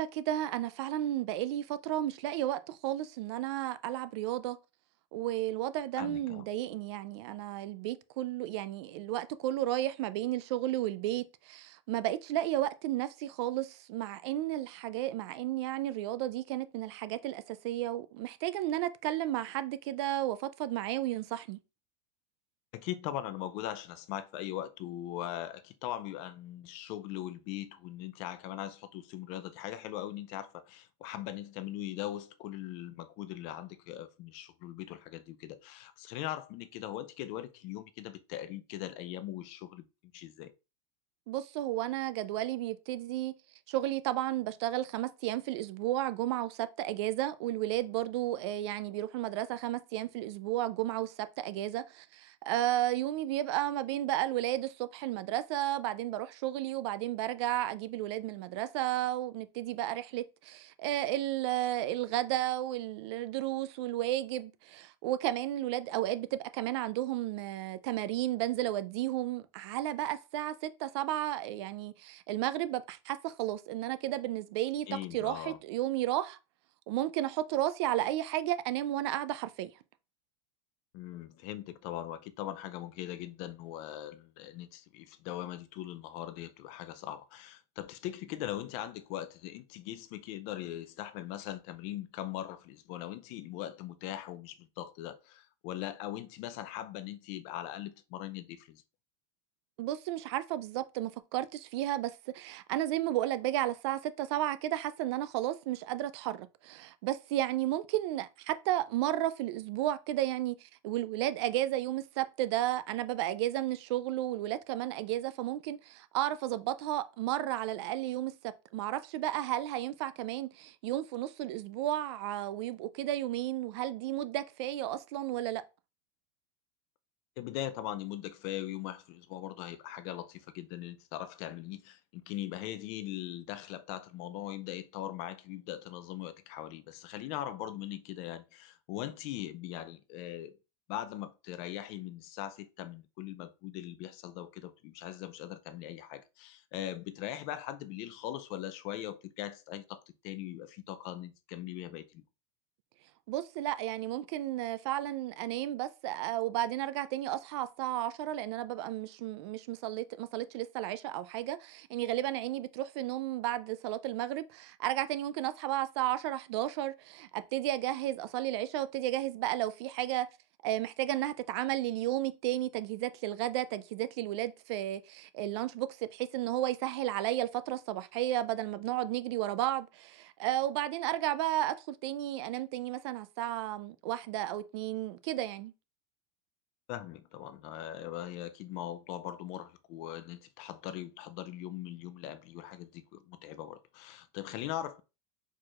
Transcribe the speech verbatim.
كده أنا فعلًا بقى لي فترة مش لاقية وقت خالص إن أنا ألعب رياضة، والوضع ده فاهمِك آه. مضايقني يعني، أنا البيت كله يعني الوقت كله رايح ما بين الشغل والبيت، ما بقيتش لاقية وقت لنفسي خالص، مع إن الحاجا مع إن يعني الرياضة دي كانت من الحاجات الأساسية، ومحتاجة إن أنا أتكلم مع حد كده وأفضفض معاه وينصحني. أكيد طبعًا أنا موجود عشان أسمعِك في أي وقت، وأكيد طبعًا بيبقى إن الشغل والبيت وإن أنتِ ع كمان عايزة تحطّي وسطيهم الرياضة، دي حاجة حلوة أوي إن أنتِ عارفة وحابة إن أنتِ تعملي ده وسط كل المجهود اللي عندِك ف من الشغل والبيت والحاجات دي وكده. بس خلّيني أعرف منِّك كده، هو أنتِ جدولِك اليومي كده بالتقريب كده الأيام والشغل بتمشي إزاي؟ بُص، هو أنا جدولي بيبتدي شغلي طبعًا باشتغل خمس أيام في الأسبوع، جمعة وسبت أجازة، والولاد برضه آآ يعني بيروحوا المدرسة خمس أيام في الأسبوع، الجمعة والسبت أجازة. آآ يومي بيبقى ما بين بقى الولاد الصبح المدرسة، بعدين باروح شغلي، وبعدين بارجع أجيب الولاد من المدرسة، وبنبتدي بقى رحلة آآ ال الغدا والدروس والواجب، وكمان الولاد أوقات بتبقى كمان عندهم آه، تمارين بانزل أودّيهم، على بقى الساعة ستة، سبعة يعني المغرب بابقى حاسة خلاص إن أنا كده بالنسبة لي طاقتي أكيد راحت، آه. يومي راح، وممكن أحط راسي على أي حاجة أنام وأنا قاعدة حرفيًا. إمم، فهمتِك طبعًا، وأكيد طبعًا حاجة مُجهدة جدًا، وإن إن أنتِ تبقي في الدوامة دي طول النهار ديّة بتبقى حاجة صعبة. طَب تفتكري كده لو أنتِ عندِك وقت ت أنتِ جسمِك يقدر يستحمل مثلًا تمرين كام مرّة في الأسبوع، لو أنتِ الوقت متاح ومش بالضغط ده، والّا أو أنتِ مثلًا حابة إن أنتِ يبقى على الأقل بتتمرّني قد إيه في الأسبوع؟ بُص، مش عارفة بالضبط، ما فكّرتش فيها، بس أنا زي ما باقول لك باجي على الساعة ستة، سبعة كده حاسة إن أنا خلاص مش قادرة أتحرّك، بس يعني ممكن حتى مرّة في الأسبوع كده يعني والولاد أجازة يوم السبت ده أنا بابقى أجازة من الشغل والولاد كمان أجازة، فممكن أعرف أضبّطها مرّة على الأقل يوم السبت، ما أعرفش بقى هل هينفع كمان يوم في نُص الأسبوع آه، ويبقوا كده يومين، وهل دي مدة كفاية أصلًا والّا لأ؟ البداية طبعًا دي مدة كفاية، ويوم واحد في الأسبوع برضه هيبقى حاجة لطيفة جدًا إن أنتِ تعرفي تعمليه، يمكن يبقى هي دي الدخلة بتاعة الموضوع ويبدأ يتطور معاكِ ويبدأ تنظّمي وقتِك حواليه. بس خلّيني أعرف برضه منِّك كده يعني، هو أنتِ ب يعني آآ بعد ما بتريّحي من الساعة ستة من كل المجهود اللي بيحصل ده وكده وبتبقي مش عايزة مش قادرة تعملي أي حاجة، آآ بتريّحي بقى لحد بالليل خالص والّا شوية وبترجعي تستعيدي طاقتِك تاني ويبقى في طاقة إن أنتِ تكمّلي بيها بقية اليوم؟ بُص لأ، يعني ممكن فعلًا أنام بس آآ وبعدين أرجع تاني أصحى على الساعة عشرة لإن أنا بابقى مش مش مصليت ما صليتش لسه العشا أو حاجة، يعني غالبًا عيني بتروح في النوم بعد صلاة المغرب، أرجع تاني ممكن أصحى بقى على الساعة عشرة، حداشر أبتدي أجهّز أصلي العشا وأبتدي أجهّز بقى لو في حاجة آآ محتاجة إنها تتعمل لليوم التاني، تجهيزات للغدا، تجهيزات للولاد في الlunch box بحيث إن هو يسهّل عليَّ الفترة الصباحية بدل ما بنقعد نجري ورا بعض. آآ وبعدين أرجع بقى أدخل تاني أنام تاني مثلًا على الساعة واحدة أو اتنين كده يعني. فاهمِك طبعًا، آآ هي أكيد موضوع برضه مُرهق، وإن أنتِ بتحضّري وبتحضّري اليوم من اليوم اللي قبليه والحاجات دي ك مُتعبة برضه. طيب خلّيني أعرف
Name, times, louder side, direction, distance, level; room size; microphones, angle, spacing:
voice 1, 0.0-4.6 5.1-21.6 41.3-43.3 43.7-74.9 75.1-76.4 76.9-79.7 99.8-118.3 118.7-125.6 153.3-170.3 170.6-185.7, right 14 dB, 60° right, 0.5 m, -33 dB
voice 2, 6.0-6.4 22.7-39.8 40.1-40.5 74.9-75.6 80.9-98.8 127.4-140.6 140.9-152.2 186.9-195.0, left 13 dB, 40° left, 0.4 m, -40 dB
4.7 x 4.4 x 2.5 m
supercardioid pair, 165°, 16 cm